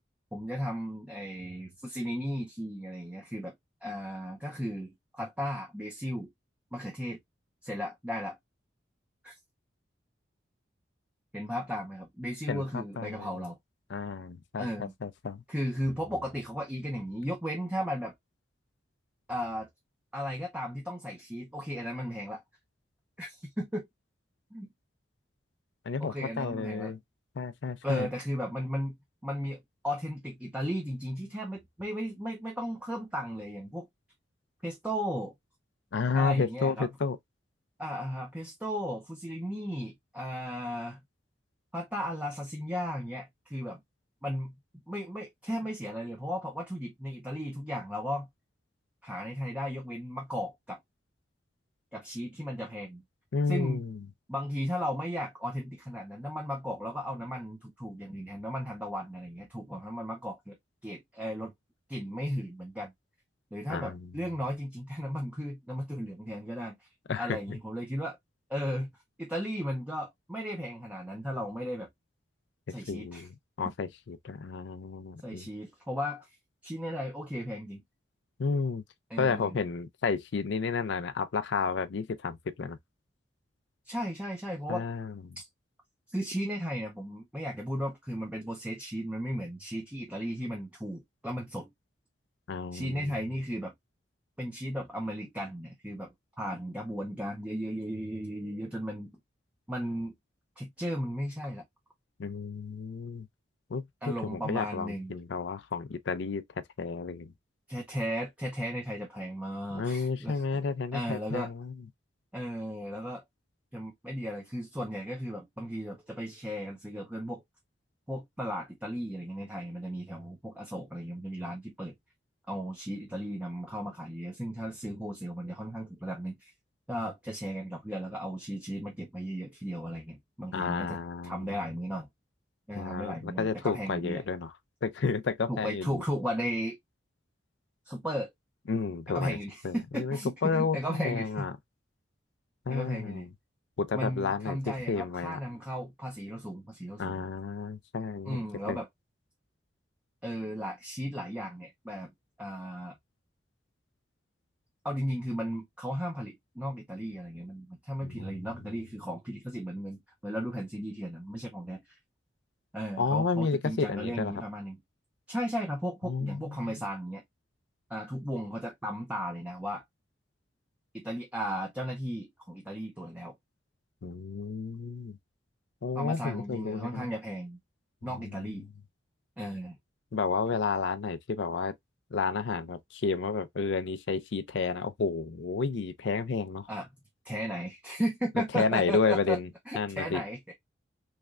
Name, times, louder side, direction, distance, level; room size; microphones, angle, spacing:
voice 1, 0.3-3.5 3.8-6.3 6.7-7.2 7.6-8.4 9.2-9.3 11.3-13.6 14.6-14.9 15.5-18.1 19.3-19.7 20.1-22.4 23.2-23.9 24.5-24.7 26.0-26.9 27.8-33.9 34.6-35.3 36.1-36.9 37.8-41.0 41.7-43.8 44.2-44.6 44.9-48.3 49.0-50.8 51.9-53.0 53.5-53.8 54.3-60.6 60.8-61.5 61.9-62.9 63.5-66.9 67.2-68.2 68.5-71.9 72.7-73.3 75.2-76.3 76.6-77.8 79.1-79.5 83.9-84.9 85.4-85.5 86.1-91.7 92.7-93.7 94.4-99.1 99.7-100.2 100.6-101.6 104.0-105.1 107.7-110.6 110.9-111.5 112.3-113.2 113.7-117.4 118.1-122.0 122.5-126.5 126.9-132.1 132.7-134.3 135.5-136.8 137.9-138.3 139.1-141.5 142.7-143.3 143.9-147.3 148.3-148.9 150.2-152.1 152.4-153.0 154.8-161.8 162.7-164.8 165.3-167.2 167.9-169.8 170.9-173.3 175.9-177.6 178.0-178.6 179.4-179.8 186.7-186.9 187.2-189.4 189.7-190.5, equal, 5° right, 0.6 m, -35 dB
voice 2, 12.5-13.3 13.9-15.4 25.9-27.0 27.4-28.1 35.9-37.2 53.3-54.0 63.7-64.1 67.1-67.6 72.9-75.5 78.4-78.8 79.2-82.8 84.7-85.4 92.5-93.2 102.2-103.3 103.7-106.4 106.8-107.3 109.7-111.7 130.5-131.6 132.7-134.5 134.8-136.0 138.7-139.4 139.6-141.5 142.7-143.3 143.8-145.4 147.0-148.8 158.0-158.4 163.0-164.3 166.0-166.6 174.0-175.2 175.8-177.1 178.4-178.5 180.1-181.7 182.1-186.7 188.5-189.5 189.7-190.2, left 5 dB, 70° left, 0.4 m, -31 dB
3.5 x 3.2 x 2.3 m
head